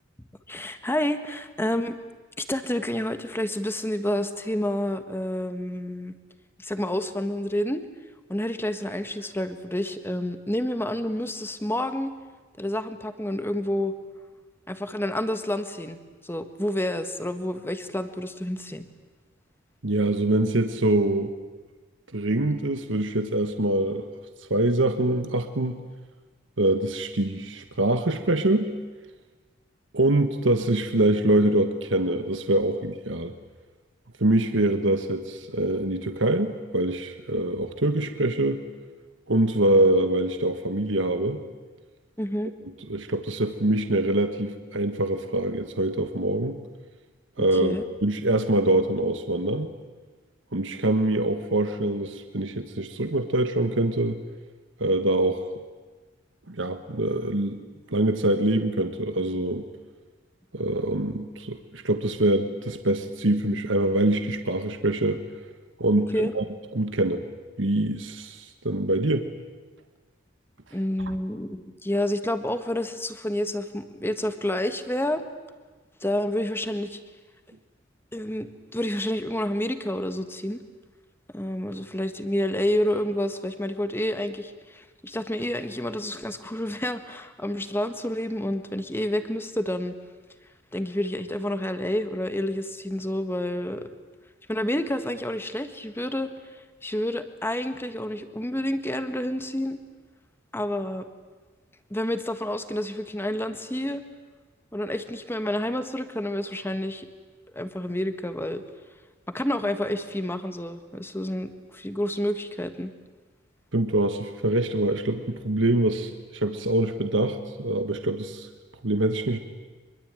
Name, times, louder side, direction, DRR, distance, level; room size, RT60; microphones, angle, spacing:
voice 1, 0.5-1.9 2.4-6.1 6.6-7.8 8.3-12.1 12.6-13.9 14.7-16.0 16.2-18.9 42.2-42.5 47.6-47.8 66.1-66.3 70.7-75.2 76.0-77.0 78.1-80.6 81.3-89.9 90.7-93.9 94.5-96.3 96.8-99.8 100.5-101.1 101.9-104.0 104.7-107.1 107.5-108.6 109.3-112.9, left 1 dB, 10° left, 9 dB, 1.6 m, -29 dB
voice 2, 19.8-21.3 22.1-24.1 24.5-25.8 26.6-28.7 29.9-33.3 34.2-38.6 39.3-41.4 42.9-46.6 47.4-49.7 50.5-54.2 54.8-55.4 56.5-57.6 57.9-59.7 60.5-65.2 65.8-66.4 66.7-67.2 67.6-69.3 113.7-118.5 118.8-119.4, right 1 dB, 70° right, 7 dB, 1.5 m, -24 dB
25.0 x 22.5 x 9.1 m, 1.3 s
head